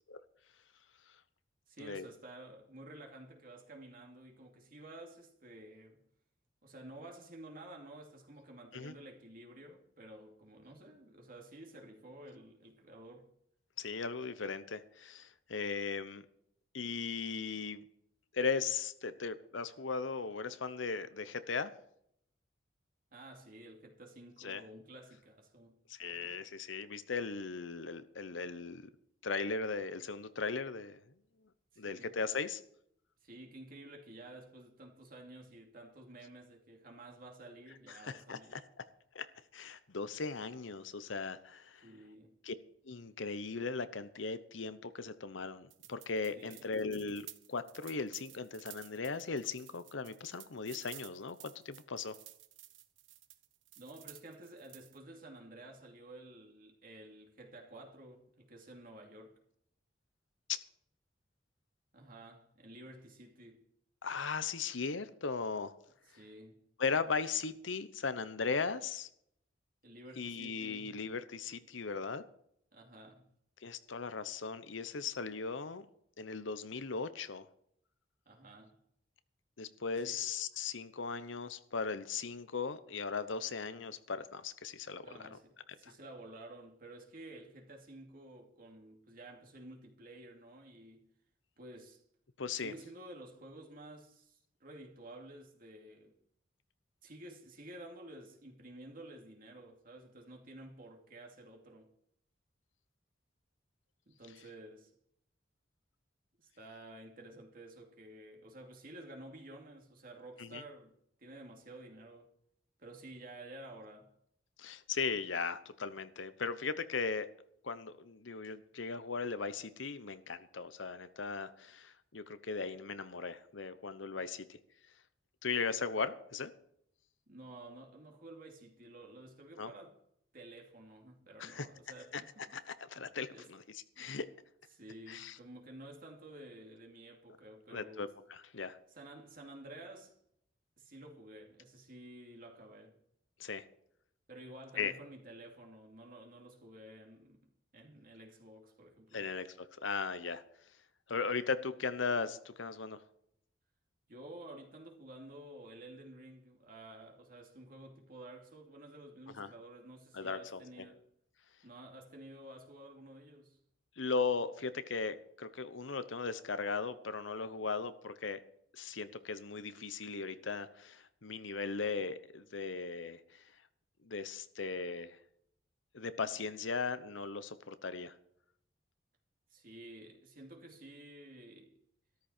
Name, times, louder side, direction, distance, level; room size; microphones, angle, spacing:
voice 1, 1.7-6.1 6.6-13.3 23.1-25.8 26.1-26.4 31.7-32.2 33.2-38.6 41.8-42.4 46.3-46.7 53.8-59.4 61.9-63.7 66.1-66.7 69.8-71.0 72.7-73.4 78.3-78.8 80.0-80.2 85.0-91.1 91.6-92.0 92.5-96.2 97.0-101.9 104.1-104.9 106.4-110.9 111.2-112.3 112.8-114.1 127.3-130.0 130.3-132.5 133.3-133.5 133.9-134.1 134.7-138.1 138.9-140.2 140.8-143.0 144.3-149.3 154.1-161.0 161.6-163.6 179.5-181.8, right 1 dB, 50° right, 2.6 m, -52 dB
voice 2, 13.8-16.3 16.7-17.8 18.3-21.7 24.4-24.6 25.9-28.8 29.2-31.0 31.8-32.6 37.9-38.6 39.1-39.3 39.5-41.9 42.4-42.5 42.8-52.1 60.5-60.6 64.0-65.7 66.8-69.1 70.2-72.2 73.6-75.9 76.2-77.5 79.6-85.4 85.8-85.9 92.4-92.7 110.4-110.6 114.6-117.3 117.6-124.6 125.4-126.5 129.6-129.7 131.4-131.7 132.1-132.2 132.5-134.3 135.1-135.4 137.7-138.8 143.4-143.6 144.8-144.9 149.1-150.4 151.1-153.0 159.4-159.5 160.1-160.9 164.0-168.4 168.7-173.4 174.0-175.2 175.9-178.1, left 5 dB, 90° left, 0.9 m, -38 dB
sound 1, 45.7-55.0, right 14 dB, 85° right, 0.9 m, -54 dB
13.5 x 13.0 x 4.5 m
head